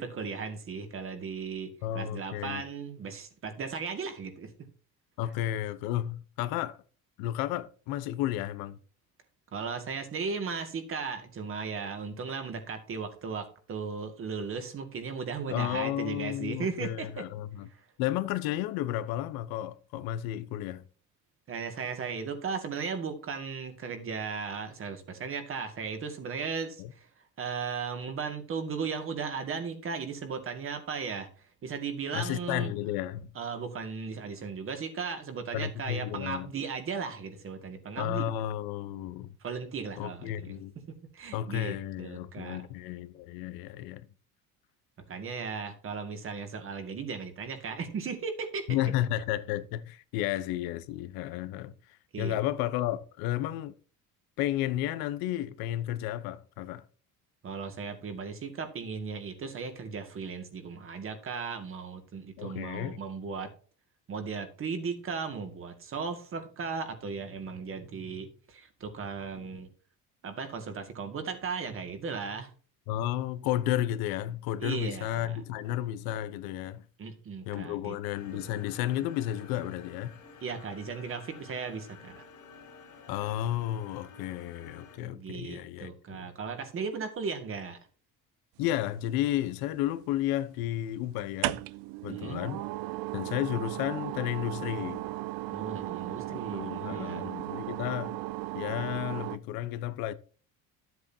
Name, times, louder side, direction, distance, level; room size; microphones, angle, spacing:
voice 1, 0.0-4.7 9.5-17.2 17.7-17.8 21.5-27.1 27.4-31.3 31.6-32.7 33.4-38.3 39.4-40.6 40.9-42.7 45.1-48.8 52.1-52.4 57.4-63.5 64.1-69.7 70.2-72.5 74.6-75.4 77.0-78.0 78.3-78.5 80.4-82.2 85.0-87.8 92.1-92.4 95.5-97.3, right 5 dB, 35° right, 2.1 m, -36 dB
voice 2, 1.8-2.6 5.2-6.8 7.2-8.8 15.5-17.7 18.0-20.8 26.8-26.9 32.1-33.3 35.5-36.5 38.0-39.4 40.0-40.7 41.3-44.1 48.7-51.8 52.2-53.7 54.4-56.8 62.4-63.0 72.9-76.9 77.5-80.1 83.1-86.3 88.6-91.6 92.0-92.7 93.1-95.0 96.3-98.2 98.5-100.1, left 13 dB, 85° left, 1.0 m, -32 dB
sound 1, 78.1-85.0, left 5 dB, 60° left, 3.2 m, -52 dB
sound 2, 89.0-89.8 91.2-99.4, right 18 dB, 80° right, 0.6 m, -36 dB
12.5 x 8.0 x 2.8 m
cardioid pair, 135°, 35 cm